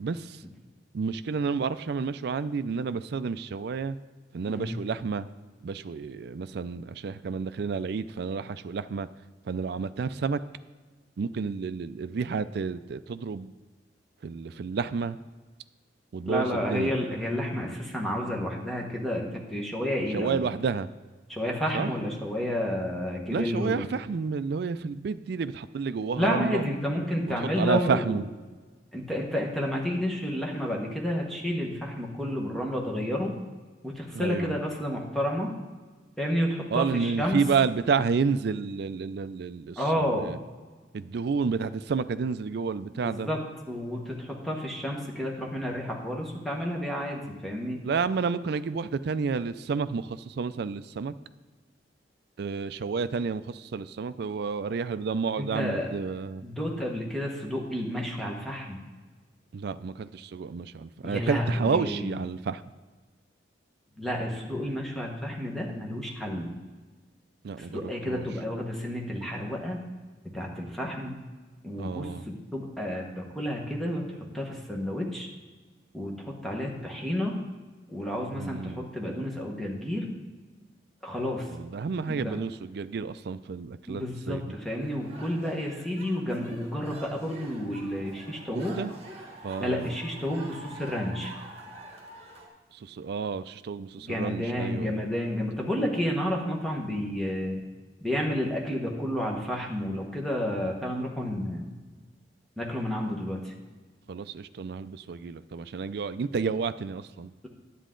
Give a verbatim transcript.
بس المشكلة إن أنا ما بعرفش أعمل مشوي عندي، لأن أنا بستخدم الشواية في إن أنا بشوي لحمة، بشوي مثلا عشان إحنا كمان داخلين على العيد، فأنا رايح أشوي لحمة. فأنا لو عملتها في سمك ممكن ال- ال- ال- الريحة ت- ت- تضرب في ال- في اللحمة لا وتبوظ لا، هي الدنيا. ال- هي اللحمة أساسا عاوزة لوحدها كده. أنت بت- شواية إيه شواية الأول؟ لوحدها. شواية فحم صح؟ ولا شواية لا، جريل شواية ولا إيه؟ فحم اللي هي في البيت دي اللي بتحط لي جواها لا عادي، رملة أنت ممكن وتحط تعملها عليها و... فحم. انت انت انت لما هتيجي تشوي اللحمه بعد كده هتشيل الفحم كله بالرمله تغيره، وتغسلها كده أيوه. غسله محترمه، فاهمني، اه، وتحطها في لان في بقى الشمس. البتاع هينزل ال- ال- ال- ال- الص- ال- اه الدهون بتاعت السمكة تنزل جوه البتاع ده. بالظبط، وتحطها في الشمس كده تروح منها الريحه خالص، وتعملها بيها عادي، فاهمني. لا يا عم، انا ممكن اجيب واحدة تانية للسمك، مخصصة مثلا للسمك. آه، شواية تانية مخصصة للسمك، واريح بدل ما اقعد انت اعمل آه، دقت قبل كده الصدوق المشوي على الفحم؟ لا، ما اكلتش سجق ماشي على الفحم، انا يا اكلت حواوشي على لهوي. الفحم. لا، الصدوق المشوي على الفحم ده ملوش حل. لا، ما الصدقية كده بتبقى جربتهاش. واخدة سنة الحروقة بتاعة الفحم، اه. وبص بتبقى تاكلها كده وتحطها في السندوتش، وتحط عليها الطحينة، ولو عاوز مثلا اه. تحط بقدونس أو جرجير، خلاص. ده اهم حاجة انت البنوس والجرجير اصلا في الاكلات زي بالظبط، دي. فاهمني، وكل بقى يا سيدي، وجنب وجرب بقى برضو الشيش طاووق. كفتة. لا اه. لا، الشيش طاووق بصوص الرانش. صوص اه شيش طاووق بصوص الرانش، جمدان ايوه. جمدان جمدان. طب بقول لك ايه، انا اعرف مطعم بي بيعمل الاكل ده كله على الفحم، ولو كده تعالى نروح ون- ناكله من عنده دلوقتي. خلاص قشطة، انا هلبس واجيلك طب عشان اجي انت جوعتني اصلا.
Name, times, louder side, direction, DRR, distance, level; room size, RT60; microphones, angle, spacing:
voice 1, 0.0-0.4 0.9-4.0 4.3-5.3 5.6-9.1 9.5-10.4 11.2-13.5 14.2-15.2 16.1-16.9 20.1-20.9 21.7-21.9 23.3-26.6 27.4-28.3 34.1-34.6 36.7-40.4 40.9-43.3 47.8-51.1 52.4-56.4 59.5-62.6 67.4-68.3 71.8-72.2 78.3-78.9 81.5-84.5 88.8-88.9 89.4-89.9 92.7-95.0 104.1-107.3, right 5 dB, 60° right, 13 dB, 0.4 m, -30 dB
voice 2, 16.2-20.4 21.3-23.9 26.2-28.2 28.9-33.4 33.8-35.5 36.2-37.5 39.8-40.3 42.9-43.4 43.7-47.8 55.4-55.9 56.4-58.8 61.0-62.2 64.0-66.5 67.6-69.8 70.2-71.2 71.6-75.3 75.9-77.4 77.9-80.1 81.0-81.5 82.1-82.4 83.9-88.8 89.6-91.3 94.0-97.6 98.0-101.8 102.6-103.5, equal, ahead, -1 dB, 1.3 m, -31 dB
sound 1, 84.8-92.5, right 2 dB, 35° right, 1.5 m, -46 dB
10.0 x 8.3 x 3.8 m, 1.3 s
head